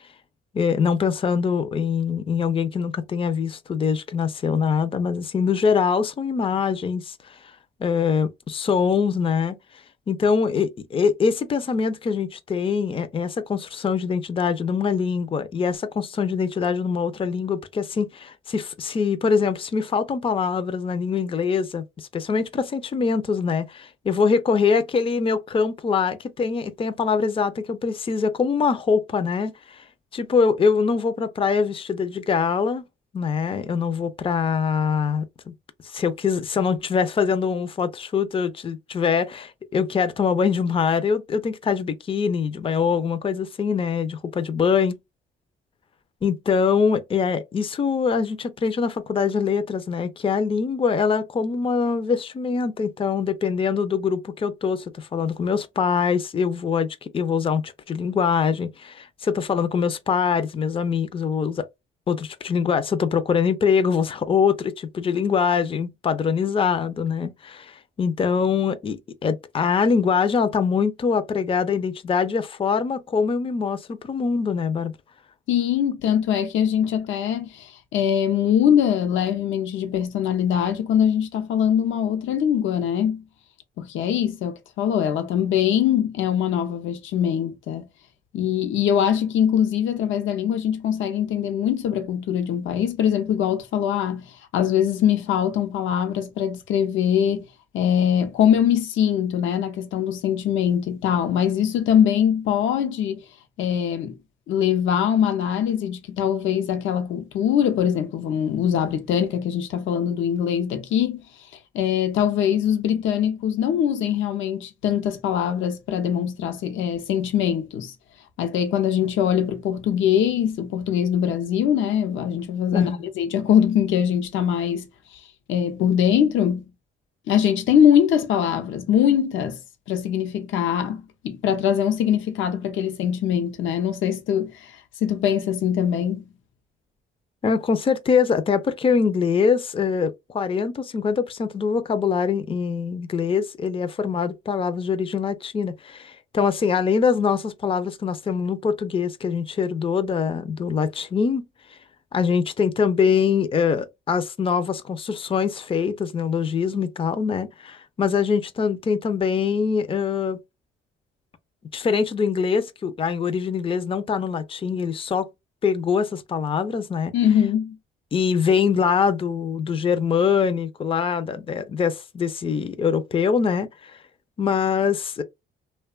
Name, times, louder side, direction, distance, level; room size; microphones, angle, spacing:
voice 1, 0.5-7.5 7.8-9.6 10.1-29.8 30.1-32.8 33.1-35.5 35.8-45.0 46.2-61.6 62.1-74.9 122.7-123.1 137.4-151.4 151.7-151.8 152.1-160.4 161.7-165.3 165.6-167.1 168.1-174.0 174.4-175.2, left 6 dB, 25° left, 0.4 m, -23 dB
voice 2, 75.5-83.2 83.8-87.8 88.3-97.4 97.7-103.2 103.6-104.2 104.5-111.2 111.7-117.9 118.4-122.9 123.2-125.2 125.5-126.7 127.3-129.6 129.9-136.3 167.1-167.8, left 9 dB, 75° left, 0.5 m, -22 dB
2.7 x 2.2 x 2.3 m
cardioid pair, 90°, 20 cm